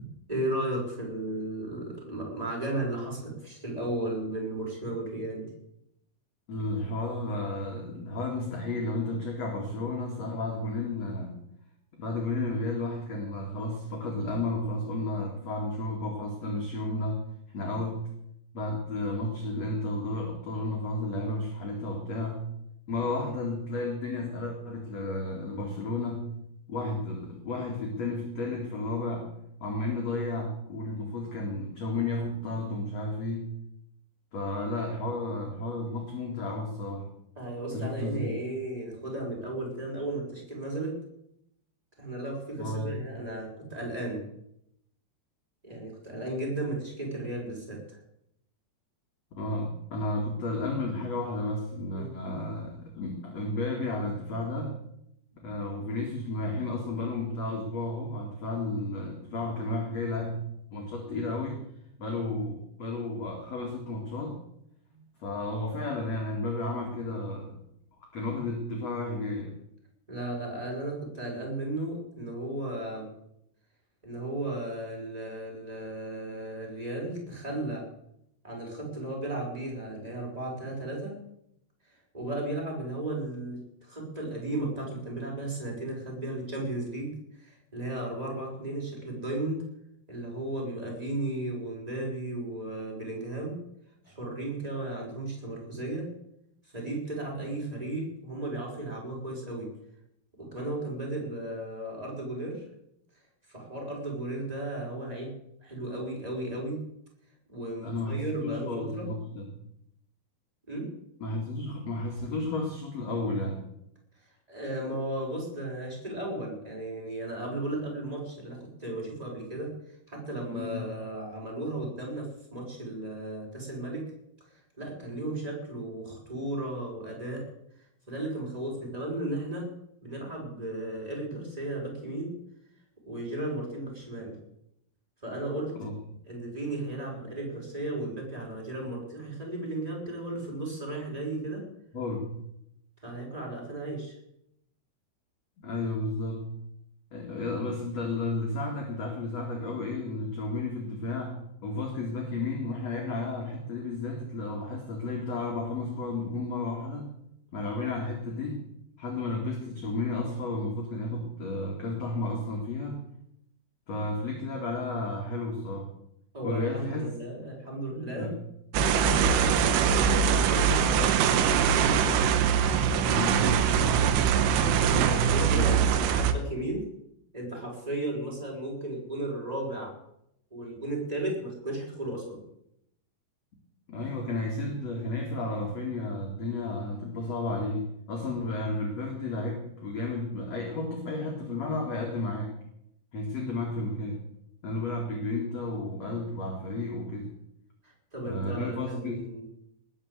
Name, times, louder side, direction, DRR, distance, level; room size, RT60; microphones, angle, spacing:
voice 1, 0.3-5.5 37.3-40.9 42.0-44.3 45.6-48.0 52.0-52.1 64.9-65.1 70.1-73.1 74.0-77.8 78.4-81.2 82.1-89.6 90.1-93.6 94.0-96.1 96.7-99.7 100.4-102.6 103.5-105.3 105.6-106.8 107.5-109.1 110.7-110.9 114.5-124.1 124.5-127.4 128.1-129.7 130.0-132.3 133.0-134.4 135.2-135.7 136.3-141.6 143.0-144.1 166.3-168.3 169.0-172.2 174.7-176.8 177.3-179.9 180.5-182.4 197.8-199.4, right 1 dB, 10° right, -2 dB, 5.1 m, -35 dB
voice 2, 6.5-11.4 12.0-17.2 17.5-18.0 18.5-22.5 22.9-26.3 26.7-29.3 29.6-33.5 34.3-37.1 37.7-38.4 42.6-43.0 49.3-54.8 55.4-60.4 60.7-61.6 62.0-64.4 65.2-67.6 68.1-69.5 107.8-109.6 111.2-113.6 120.5-120.9 135.8-135.9 141.9-142.4 145.6-146.6 147.1-157.1 157.5-158.7 159.0-163.0 163.9-165.9 166.4-167.1 168.1-168.4 173.0-175.8 183.9-192.5 193.1-194.2 194.6-197.4 198.2-199.2, left 2 dB, 45° left, 0 dB, 2.4 m, -32 dB
sound 1, 168.7-176.3, right 7 dB, 85° right, 3.6 m, -23 dB
20.0 x 7.5 x 8.2 m, 0.77 s
omnidirectional pair, 5.5 m